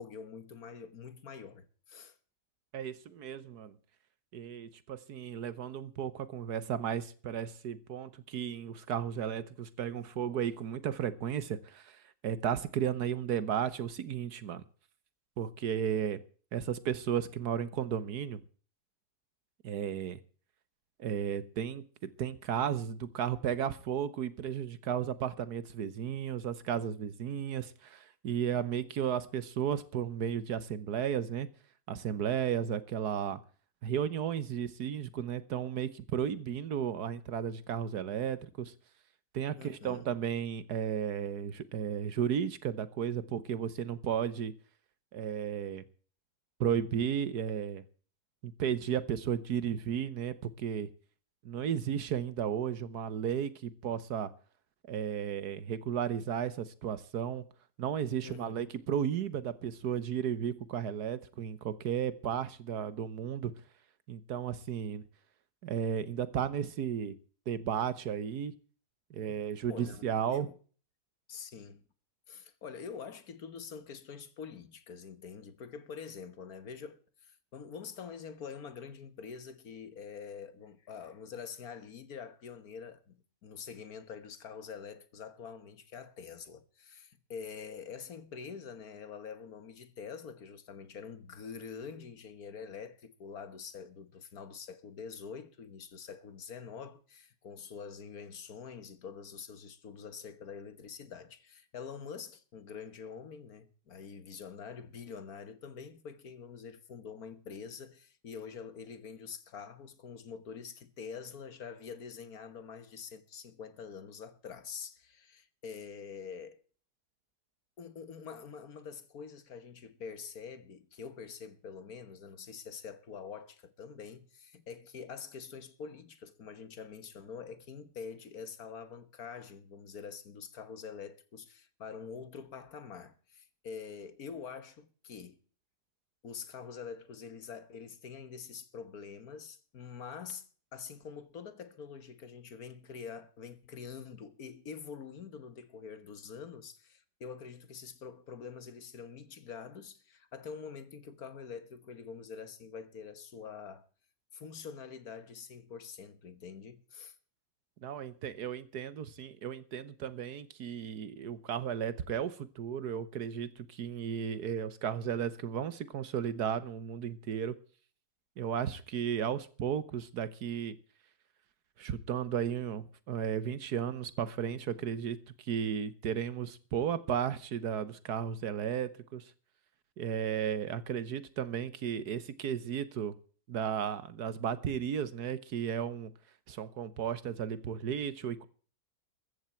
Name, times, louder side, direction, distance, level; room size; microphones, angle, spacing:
voice 1, 0.0-2.2 39.5-40.0 58.2-58.7 69.2-69.4 69.7-70.6 71.3-71.8 72.3-116.6 117.8-135.4 136.2-140.5 140.7-153.8 154.3-157.2, left 6 dB, 65° left, 1.8 m, -46 dB
voice 2, 2.7-3.8 4.3-14.6 15.4-16.2 16.5-18.4 19.6-20.2 21.0-31.5 31.9-33.4 33.8-38.7 39.3-44.5 45.1-45.8 46.6-47.8 48.4-50.9 51.4-54.3 54.9-57.4 57.8-63.5 64.1-65.0 65.6-67.1 67.5-68.5 69.1-70.5 157.8-167.6 168.4-170.7 171.8-179.3 180.0-183.1 183.5-186.1 186.5-188.4, right 8 dB, 80° right, 1.6 m, -34 dB
14.5 x 13.5 x 4.5 m
omnidirectional pair, 1.7 m